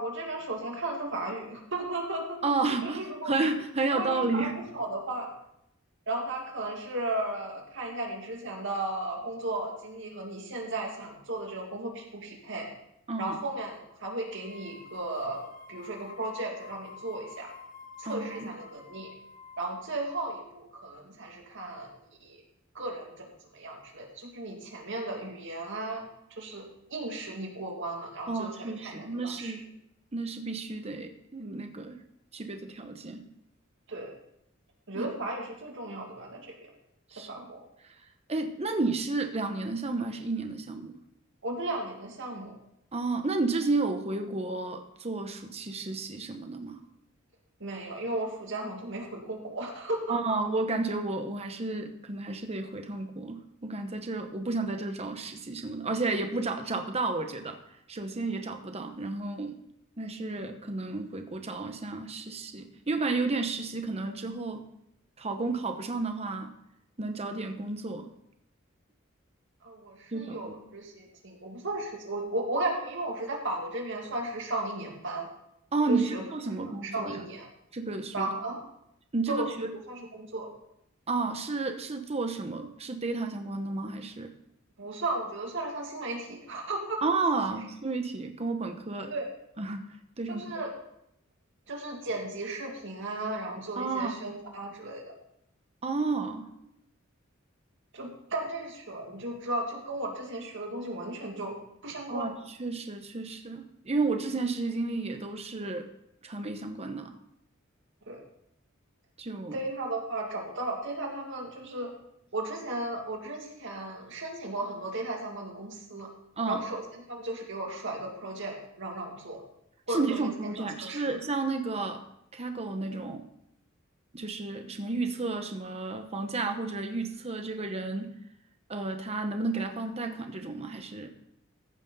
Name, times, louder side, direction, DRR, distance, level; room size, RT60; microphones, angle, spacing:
voice 1, 0.0-2.4 2.8-3.4 3.9-5.3 6.1-12.7 13.2-15.4 15.7-17.5 18.0-19.1 19.6-21.9 22.2-22.4 22.7-26.0 26.3-29.5 33.9-34.1 34.9-36.7 37.2-37.6 41.4-42.5 47.6-50.4 69.6-75.3 75.9-76.2 76.5-77.5 78.1-78.6 79.3-79.5 79.7-80.5 84.8-87.0 89.1-89.3 90.3-90.7 91.7-95.1 97.9-101.5 101.8-102.3 108.1-108.2 109.5-111.9 112.3-116.1 116.5-119.4 119.9-121.2, right 2 dB, 65° right, 1 dB, 2.5 m, -35 dB
voice 2, 2.4-4.5 13.1-13.4 18.0-18.5 28.3-29.7 30.1-32.0 32.3-33.2 35.0-35.1 37.1-37.4 38.3-40.9 42.9-46.8 50.1-57.6 57.9-59.6 60.0-64.6 65.2-66.5 67.0-68.1 70.1-70.5 75.7-77.2 77.7-78.3 79.1-79.7 81.1-84.3 87.0-89.1 89.6-89.8 90.2-90.5 93.8-94.2 95.8-96.5 102.1-102.3 102.6-105.9 106.2-107.1 109.2-109.6 116.4-116.6 119.9-122.0 122.3-123.2 124.1-128.1 128.7-131.1, right 3 dB, 30° right, 6 dB, 0.9 m, -32 dB
sound 1, 13.4-13.8 14.2-19.8, left 5 dB, 40° left, 1.7 m, -49 dB
15.0 x 6.2 x 5.5 m, 0.77 s
head